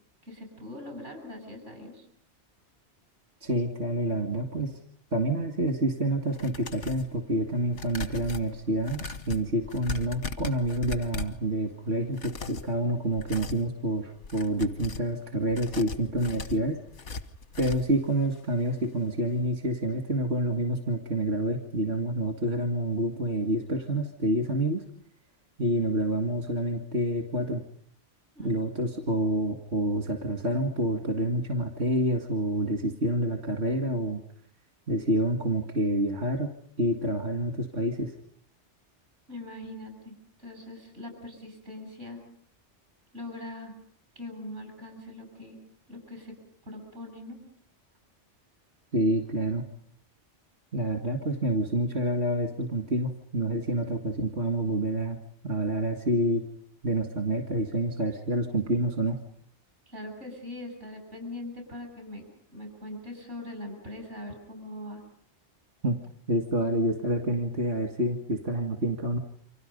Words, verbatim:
que se pudo lograr gracias a Dios. Sí, claro, y la verdad, pues también a veces existen otras complicaciones, porque yo también cuando entré a la universidad inicié con, no con amigos de la, del colegio, porque cada uno como que nos fuimos por, por distintas carreras y distintas universidades, pero sí con los amigos que conocí al inicio de semestre no fueron los mismos con los que me gradué. Digamos, nosotros éramos un grupo de diez personas, de diez amigos, y nos graduamos solamente cuatro. Los otros o, o se atrasaron por perder muchas materias o desistieron de la carrera o decidieron como que viajar y trabajar en otros países. Imagínate, entonces la persistencia logra que uno alcance lo que, lo que se propone, ¿no? Sí, claro. La verdad, pues me gustó mucho haber hablado de esto contigo. No sé si en otra ocasión podamos volver a, a hablar así de nuestras metas y sueños, a ver si ya los cumplimos o no. Claro que sí, estaré pendiente para que me, me cuentes sobre la empresa, a ver cómo va. Listo, vale, yo estaré pendiente a ver si, si estás en la finca o no.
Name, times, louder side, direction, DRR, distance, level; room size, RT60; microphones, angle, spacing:
voice 1, 0.2-2.1 28.3-28.6 39.3-42.2 43.1-43.7 44.1-45.6 45.9-46.4 46.6-47.4 59.9-65.0, left 1 dB, 85° right, 3 dB, 7.9 m, -41 dB
voice 2, 3.4-4.8 5.1-16.8 17.6-24.8 25.6-27.6 28.4-34.2 34.9-38.1 48.9-49.6 50.7-55.2 55.4-56.4 56.8-59.2 65.8-66.0 66.3-69.2, right 1 dB, 70° right, 3 dB, 2.3 m, -28 dB
sound 1, 6.3-7.1 7.7-11.5 12.1-12.7 13.1-13.7 14.2-15.1 15.5-18.0 18.3-18.5 18.8-18.9, left 4 dB, 90° left, 1.7 m, -38 dB
29.5 x 26.0 x 5.4 m, 0.63 s
omnidirectional pair, 1.2 m